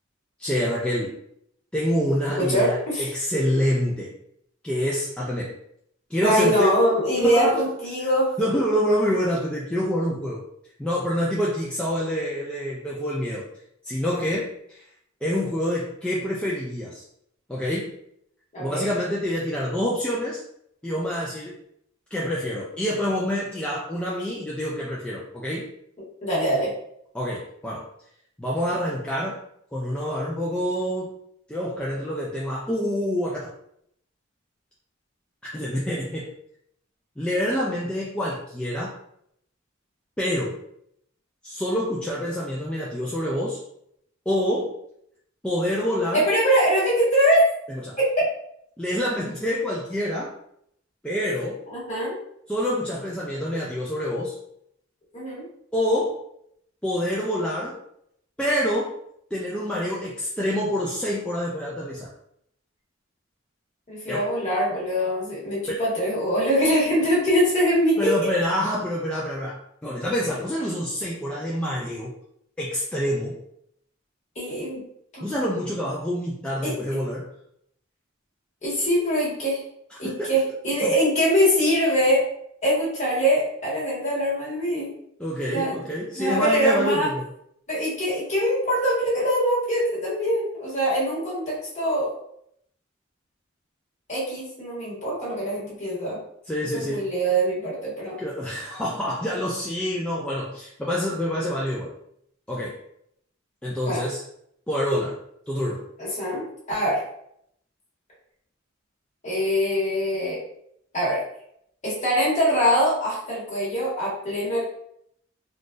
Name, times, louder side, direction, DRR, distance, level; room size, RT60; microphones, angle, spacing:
voice 1, 0.4-1.2 1.7-4.1 4.6-5.6 6.1-6.7 7.1-7.6 8.4-10.4 10.8-13.4 13.8-14.8 15.2-17.0 17.5-18.0 18.6-20.4 20.8-21.5 22.1-25.7 27.1-27.9 28.4-29.4 29.7-31.1 31.5-33.5 35.4-36.3 37.2-39.0 40.2-40.6 41.4-43.6 44.3-44.7 45.4-46.2 47.9-48.0 48.8-50.3 51.0-51.6 52.5-54.4 55.7-56.2 56.8-57.8 58.4-58.9 59.3-62.1 64.1-64.3 65.7-65.8 68.0-72.1 72.6-73.4 75.2-77.3 79.9-80.3 80.8-80.9 85.2-87.2 96.5-97.1 98.2-101.9 102.5-102.8 103.6-104.2 104.7-105.2 105.5-105.9, equal, 5° left, -6 dB, 0.3 m, -27 dB
voice 2, 2.4-3.1 6.2-8.3 14.1-14.2 18.5-18.9 26.2-26.7 46.1-47.4 48.0-48.1 51.7-52.1 55.1-55.5 63.9-68.1 74.3-74.8 75.1-75.2 76.6-76.8 78.6-79.6 80.0-82.2 82.6-84.9 85.5-85.8 86.1-87.1 87.7-92.1 94.1-96.2 96.9-98.2 103.8-104.0 106.0-107.0 109.2-110.4 110.9-111.2 111.8-114.6, equal, 35° left, -7 dB, 1.4 m, -23 dB
3.8 x 2.4 x 2.5 m, 0.73 s
head